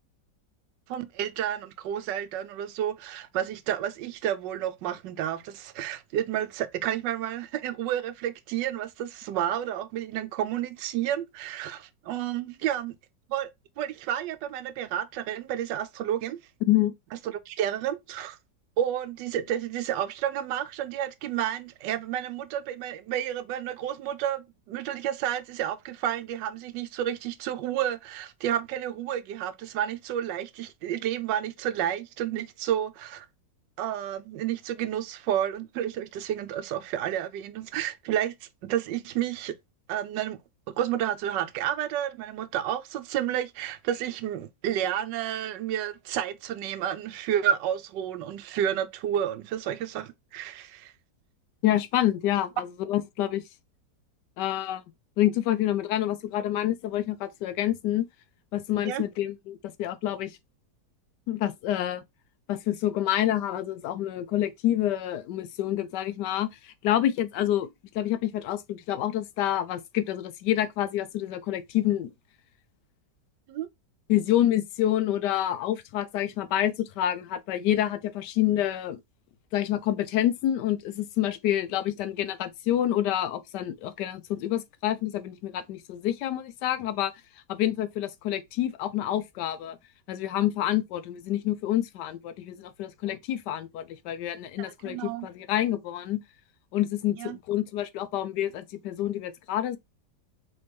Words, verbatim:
von Eltern und Großeltern oder so, was ich da, was ich da wohl noch machen darf. Das wird mal, ze- kann ich mal, mal in Ruhe reflektieren, was das war oder auch mit ihnen kommunizieren. Und ja, wohl, wohl, ich war ja bei meiner Beraterin, bei dieser Astrologin, Mhm. Astrologielehrerin, und diese, die diese Aufstellung gemacht und die hat gemeint, ja, bei meiner Mutter, bei, mei- bei ihrer, bei meiner Großmutter mütterlicherseits ist ihr aufgefallen, die haben sich nicht so richtig zur Ruhe, die haben keine Ruhe gehabt. Das war nicht so leicht, ich, ihr Leben war nicht so leicht und nicht so, äh, nicht so genussvoll. Und vielleicht habe ich deswegen das auch für alle erwähnt. Und vielleicht, dass ich mich, ähm, meine Großmutter hat so hart gearbeitet, meine Mutter auch so ziemlich, dass ich m- lerne, mir Zeit zu nehmen für Ausruhen und für Natur und für solche Sachen. Ja, spannend, ja. Also sowas, glaube ich, äh, bringt super viel noch mit rein. Und was du gerade meinst, da wollte ich noch gerade zu ergänzen, was du meinst Ja, mit dem, dass wir auch, glaube ich, was, äh, was wir so gemeiner haben, also es auch eine kollektive Mission gibt, sage ich mal, glaube ich jetzt, also ich glaube, ich habe mich falsch ausgedrückt, ich glaube auch, dass es da was gibt, also dass jeder quasi was zu dieser kollektiven mhm. Vision, Mission oder Auftrag, sage ich mal, beizutragen hat, weil jeder hat ja verschiedene, sage ich mal, Kompetenzen und es ist zum Beispiel, glaube ich, dann Generation oder ob es dann auch generationsübergreifend ist, da bin ich mir gerade nicht so sicher, muss ich sagen, aber auf jeden Fall für das Kollektiv auch eine Aufgabe. Also wir haben Verantwortung, wir sind nicht nur für uns verantwortlich, wir sind auch für das Kollektiv verantwortlich, weil wir werden in das Kollektiv genau. quasi reingeboren und es ist ein Ja. Grund zum Beispiel auch, warum wir jetzt als die Person, die wir jetzt gerade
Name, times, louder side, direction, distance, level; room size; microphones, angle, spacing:
voice 1, 0.9-12.9 13.3-13.5 13.8-16.4 17.5-18.4 18.8-33.3 33.8-39.5 39.9-40.4 40.7-50.9 58.8-59.0 73.5-73.7 94.6-95.3 97.2-97.4, right 10 dB, 85° right, 1.3 m, -31 dB
voice 2, 51.6-53.4 54.4-54.8 55.2-58.1 58.5-60.4 61.3-62.0 62.5-67.7 67.9-72.1 74.1-79.0 79.5-87.1 87.5-89.8 90.1-96.2 96.7-99.8, left 12 dB, 75° left, 1.2 m, -27 dB
4.2 x 3.1 x 3.3 m
omnidirectional pair, 1.9 m